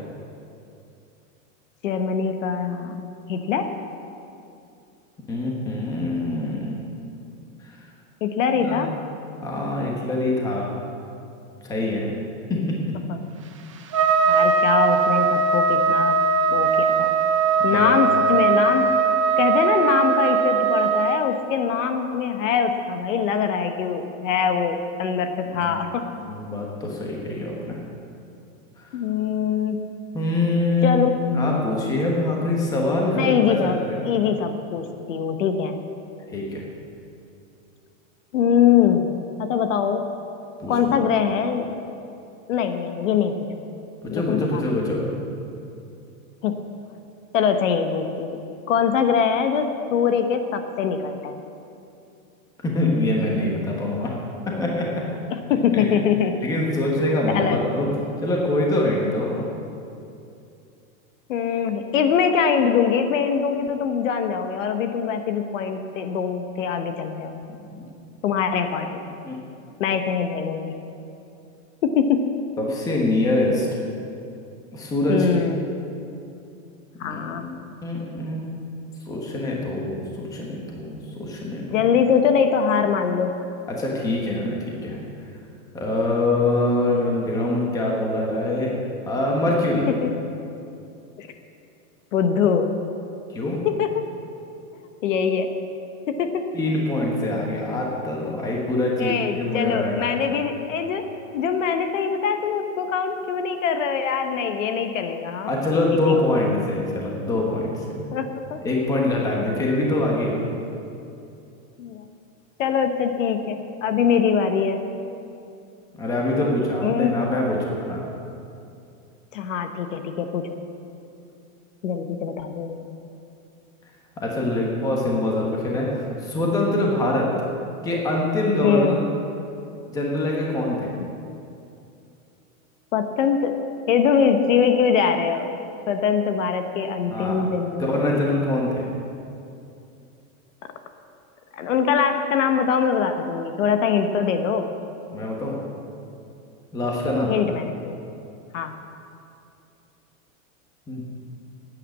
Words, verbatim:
Germany का Hitler Hitler ही था। हाँ हिटलर ही था, सही है। यार क्या उसने सबको कितना वो किया था। नाम सच में नाम कहते हैं ना, नाम का इफेक्ट पड़ता है, उसके नाम में है उसका भाई, लग रहा है कि वो है, वो अंदर से था। बात तो सही कही आपने। हम्म, चलो हम्म, आप पूछिए अब आखिरी सवाल, मैं फिर इजी सा मजा करें। इजी सा पूछती हूँ, ठीक है। ठीक है, हम्म अच्छा बताओ, कौन सा पूछो ग्रह है, नहीं नहीं ये नहीं पूछो, पूछो ये तुम पूछो बता पूछो पूछो। दो। चलो अच्छा ये पूछती हूँ, कौन सा ग्रह है जो सूर्य के सबसे निकट है? ये मैं नहीं बता पाऊंगा। लेकिन सोचने का मौका चलो, दो, चलो कोई तो हिंट दो। हम्म, इसमें क्या हिंट दूंगी, इसमें हिंट दूंगी तो तुम जान जाओगे, और अभी तुम वैसे भी पॉइंट से दो से आगे चल रहे हो, तुम्हारे पास मैं इसे नहीं दूंगी। सबसे नियरेस्ट सूरज के। हम्म हाँ, हम्म, सोचने दो, सोचने दो, सोचने दो। जल्दी सोचो नहीं तो हार मान लो। अच्छा ठीक है ना, ठीक है। ग्राउंड क्या बोला जाए, मर्क्यूरी। बुद्धू। क्यों? यही है। तीन पॉइंट से आगे आज तो भाई पूरा ए जीत के मुझे चलो, लग रहा मैंने भी ए, जो जो मैंने सही बताया तुम उसको काउंट क्यों नहीं कर रहे हो यार, नहीं ये नहीं चलेगा, हाँ। है। चलो दो इसी पॉइंट से, चलो दो पॉइंट से एक पॉइंट घटा के फिर भी तो आगे हो। चलो अच्छा ठीक है, अभी मेरी बारी है। अरे अभी तो पूछा आपने हम्म, ना, मैं पूछूंगा ना। अच्छा हाँ ठीक है ठीक है, पूछो जल्दी से बता दो। अच्छा लेट बहुत सिंपल सा क्वेश्चन है, स्वतंत्र भारत के अंतिम हम्म गवर्नर जनरल के कौन थे? स्वतंत्र, ये तुम हिस्ट्री में क्यों जा रहे हो? स्वतंत्र भारत के अंतिम हाँ दिन, गवर्नर जनरल कौन थे? उनका लास्ट का नाम बताओ, मैं बता दूंगी, थोड़ा सा हिंट तो दे दो। मैं बताऊँ लास्ट का नाम? हिंट मैंने, हाँ। हम्म,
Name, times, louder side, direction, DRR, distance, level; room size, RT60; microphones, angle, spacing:
voice 1, 1.8-3.7 8.2-8.9 13.1-13.2 14.3-16.2 16.5-17.1 17.6-18.9 19.4-26.1 28.9-29.8 30.8-31.1 33.1-35.8 38.3-39.1 39.4-40.0 40.7-41.7 42.5-43.8 44.1-44.6 46.4-46.9 47.3-48.4 48.7-51.4 55.3-56.4 57.3-57.6 61.3-67.4 68.2-69.0 69.8-70.7 71.8-72.3 75.1-75.7 77.0-77.5 81.7-83.3 90.0-90.1 91.2-91.3 92.1-92.7 93.6-94.1 95.0-95.5 96.1-96.4 99.0-101.0 101.3-105.6 106.1-106.2 108.1-108.6 111.8-112.1 112.6-114.8 116.8-117.1 119.3-120.5 121.8-122.9 128.6-129.0 132.9-133.6 133.9-135.5 135.9-138.2 141.5-144.7 147.3-147.9 148.5-148.7, left 7 dB, 65° left, 7 dB, 1.1 m, -23 dB
voice 2, 5.3-6.8 7.6-7.9 8.5-8.9 9.4-10.8 11.6-12.1 12.5-12.8 17.7-18.0 25.5-25.8 26.2-27.8 28.8-28.9 30.1-34.1 36.3-36.6 40.6-40.9 44.0-45.2 52.6-54.2 54.5-55.1 55.7-55.8 56.4-57.9 58.2-59.5 67.5-67.9 69.2-69.4 72.6-73.8 74.7-75.4 77.1-78.6 79.0-81.8 83.7-85.0 85.7-88.7 89.0-89.9 93.3-93.6 96.5-100.2 105.5-108.0 108.6-110.5 115.9-118.0 124.2-127.3 127.8-129.0 129.9-130.9 137.1-137.4 137.8-138.9 145.1-145.6 146.7-147.3 150.9-151.0, left 2 dB, 10° left, -2 dB, 1.2 m, -24 dB
Trumpet, 13.9-21.2, right 4 dB, 25° right, 0.4 m, -20 dB
11.5 x 9.3 x 8.3 m, 2.6 s
supercardioid pair, 175°, 42 cm